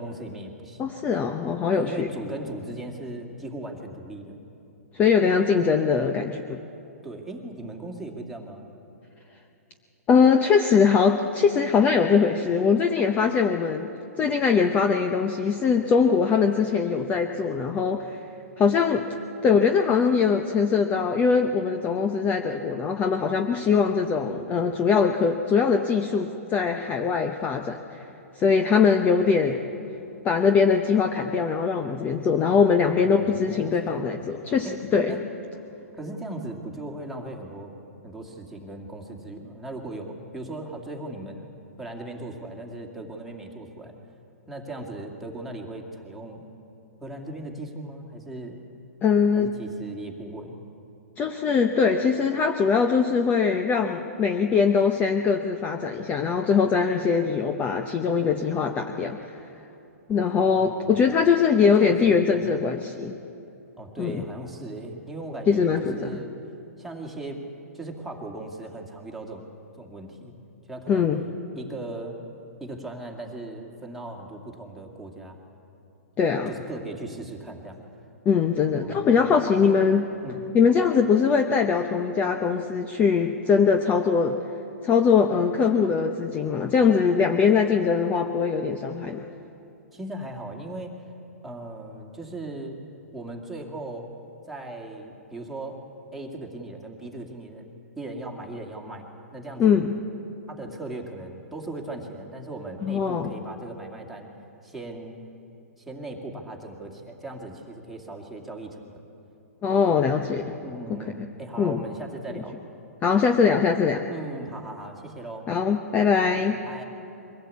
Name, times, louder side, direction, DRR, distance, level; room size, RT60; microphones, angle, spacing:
voice 1, 0.0-0.9 1.7-4.4 7.0-8.6 32.5-34.1 34.6-34.8 35.1-35.2 35.9-37.7 38.0-41.5 41.8-43.9 44.5-46.4 47.0-48.6 49.4-50.6 60.3-61.1 61.6-62.5 63.8-66.3 66.8-67.4 67.7-69.5 69.8-70.3 70.7-71.1 71.6-72.2 72.6-75.4 76.5-77.8 78.8-79.3 79.6-79.8 80.2-80.4 89.9-91.0 91.4-92.8 93.1-94.1 94.5-95.8 96.1-97.7 98.0-99.8 100.5-104.3 104.6-105.2 105.8-108.8 109.8-110.1 110.6-112.6 114.1-115.5 116.6-116.8, right 2 dB, ahead, -1 dB, 2.3 m, -38 dB
voice 2, 0.8-2.1 4.9-6.6 10.1-13.9 14.2-18.2 18.6-28.0 28.4-29.6 30.2-35.2 49.0-49.5 51.2-59.4 60.1-63.2 64.0-64.2 65.5-66.0 70.9-71.3 76.2-76.5 78.3-80.0 80.5-84.4 84.8-89.2 99.6-99.9 102.8-103.3 109.6-110.5 110.9-111.0 111.6-111.8 113.0-114.1 115.5-116.6, left 6 dB, 20° left, 6 dB, 0.8 m, -22 dB
23.0 x 16.0 x 8.4 m, 2.9 s
hypercardioid pair, 140°, 8 cm